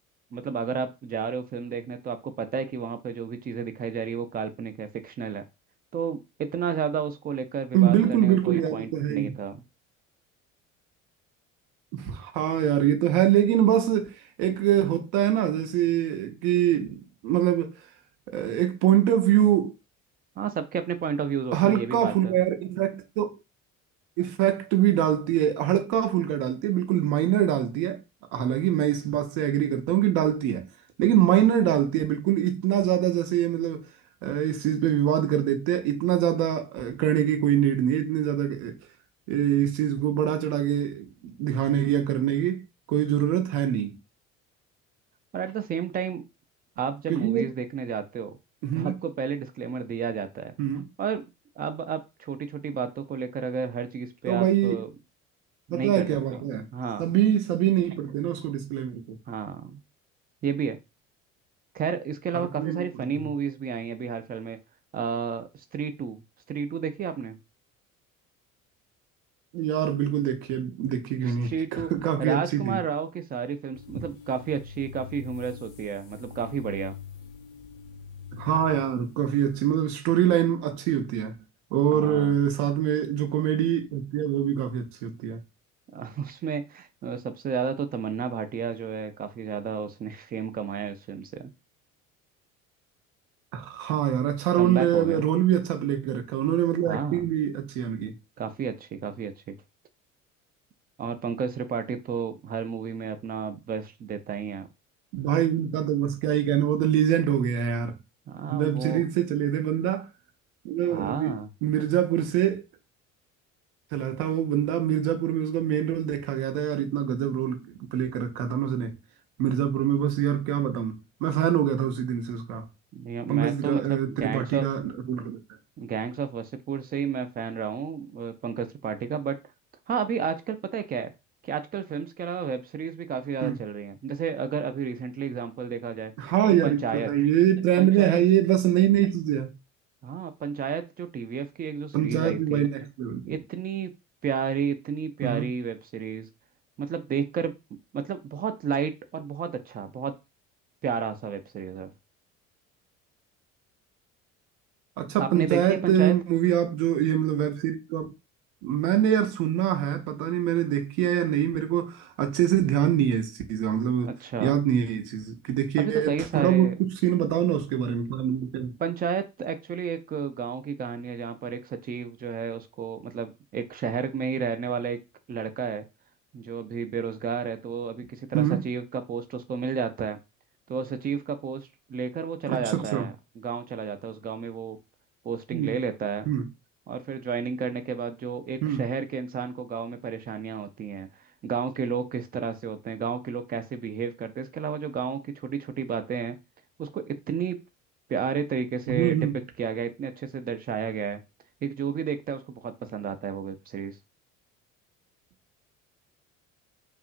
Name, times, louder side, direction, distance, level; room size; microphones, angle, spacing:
voice 1, 0.3-5.4 5.9-9.6 20.4-22.4 45.3-46.2 46.8-48.4 48.7-50.5 51.0-51.3 51.6-54.9 55.7-56.4 56.7-57.1 59.3-59.8 60.4-60.8 61.7-64.6 64.9-66.2 66.5-67.4 71.2-71.9 72.2-77.0 81.9-82.4 85.9-91.5 94.6-95.3 96.9-97.3 98.4-99.6 101.0-104.7 108.3-109.1 110.9-111.5 122.9-124.7 125.8-129.4 129.9-131.1 131.4-136.1 136.6-137.1 137.8-138.2 140.0-142.7 143.3-143.9 144.2-146.3 146.8-147.6 147.9-150.2 150.8-151.9 155.2-156.2 164.1-164.6 165.8-166.7 168.8-175.0 175.3-175.8 176.3-180.2 180.7-183.1 183.4-184.8 185.2-186.3 186.9-191.1 191.4-196.4 196.8-197.6 198.1-199.2 199.6-201.2 201.6-204.0, right 7 dB, 25° right, 0.4 m, -31 dB
voice 2, 7.7-9.3 11.9-14.1 14.4-17.0 17.2-17.7 18.3-19.7 21.5-23.4 24.2-28.0 28.3-30.6 31.0-33.8 34.2-38.7 39.3-42.6 42.9-44.0 47.1-47.5 48.6-49.0 50.6-50.8 54.3-54.8 55.7-56.7 57.0-59.2 62.3-62.8 69.5-72.8 73.9-74.0 78.3-81.3 81.7-85.4 93.5-98.1 105.1-107.9 108.5-110.0 110.6-111.3 111.6-112.6 113.9-118.9 119.4-122.6 123.3-125.4 133.4-133.6 136.2-139.5 141.9-143.4 145.2-145.4 155.0-158.1 158.6-164.1 164.4-168.7 178.3-178.6 182.5-183.1 185.5-185.8 186.3-186.5 188.6-188.9 198.9-199.3, right 11 dB, 60° right, 0.7 m, -24 dB
sound 1, 73.7-79.7, left 7 dB, 75° left, 0.6 m, -43 dB
2.7 x 2.5 x 2.4 m
figure-of-eight pair, 60°, 40 cm